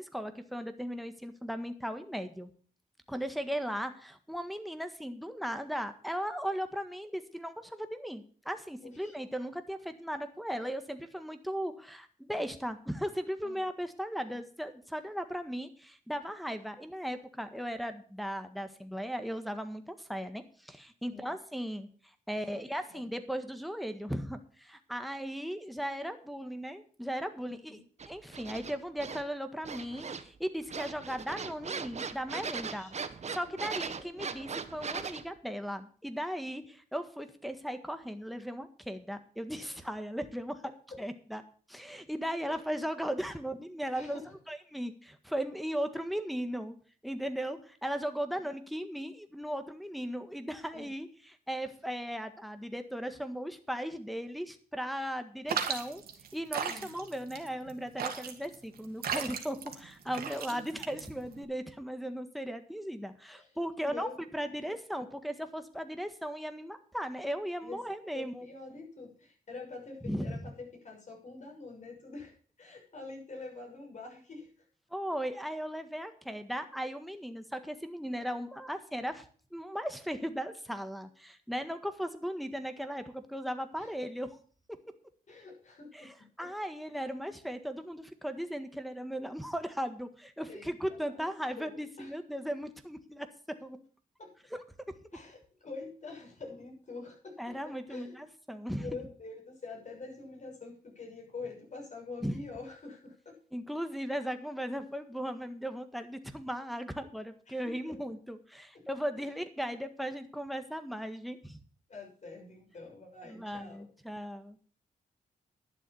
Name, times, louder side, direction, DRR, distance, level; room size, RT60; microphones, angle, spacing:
voice 1, 0.0-2.5 3.1-21.9 22.3-27.8 28.1-33.0 33.3-40.6 41.0-41.4 41.7-44.2 44.5-46.8 47.0-51.1 51.5-56.0 56.3-64.1 64.3-68.5 70.0-70.5 74.9-79.3 79.5-84.4 85.9-93.3 93.6-93.8 97.4-99.0 102.2-102.4 103.5-111.6 113.3-114.6, equal, ahead, 7 dB, 1.6 m, -37 dB
voice 2, 8.8-9.1 13.4-13.6 14.3-14.4 21.1-21.3 22.3-22.6 22.9-23.1 27.4-27.8 32.6-33.0 33.5-33.7 34.0-34.2 39.6-39.8 40.6-41.0 42.4-42.6 43.9-44.3 48.3-48.5 50.7-51.0 56.6-56.9 60.3-60.4 63.3-64.2 64.5-64.7 67.6-67.8 68.1-74.5 83.8-83.9 85.3-86.5 90.5-91.3 91.6-92.1 94.2-94.3 95.1-98.2 98.8-103.4 107.5-108.0 108.7-108.8 109.2-109.3 111.9-113.9, left 3 dB, 50° left, 0 dB, 6.6 m, -46 dB
sound 1, 28.0-29.2 29.6-30.4 30.7-35.2, right 5 dB, 45° right, 1.2 m, -39 dB
sound 2, 55.5-61.4, right 7 dB, 80° right, 1.9 m, -36 dB
11.0 x 7.3 x 7.1 m, 0.43 s
cardioid pair, 85°, 15 cm